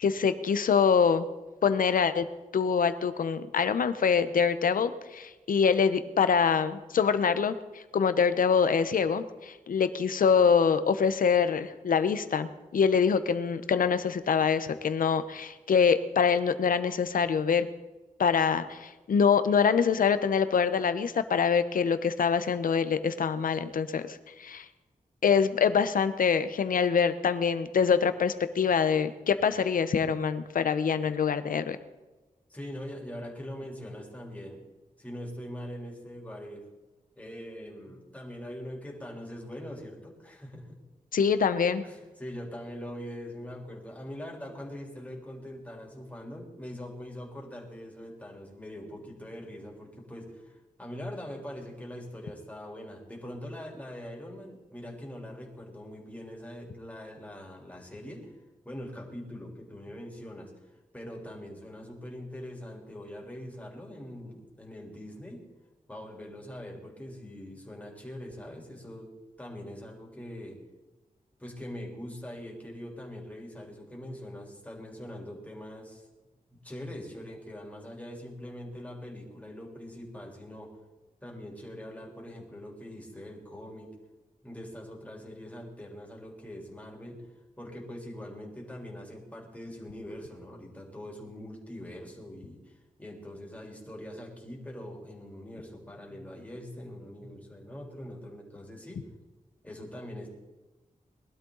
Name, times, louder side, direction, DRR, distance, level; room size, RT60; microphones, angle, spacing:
voice 1, 0.0-1.3 1.6-2.3 2.5-7.6 7.9-17.7 18.2-24.7 25.2-31.8 41.1-41.8, left 6 dB, 90° left, 11 dB, 0.9 m, -25 dB
voice 2, 32.5-34.6 35.0-36.6 37.2-40.8 41.8-58.3 58.6-60.5 60.9-65.4 65.9-69.1 69.4-70.6 71.4-76.1 76.5-80.7 81.2-83.9 84.4-87.3 87.6-99.0 99.6-100.3, equal, 10° left, -1 dB, 3.7 m, -42 dB
21.5 x 12.5 x 4.0 m, 1.2 s
wide cardioid pair, 115°, 14 cm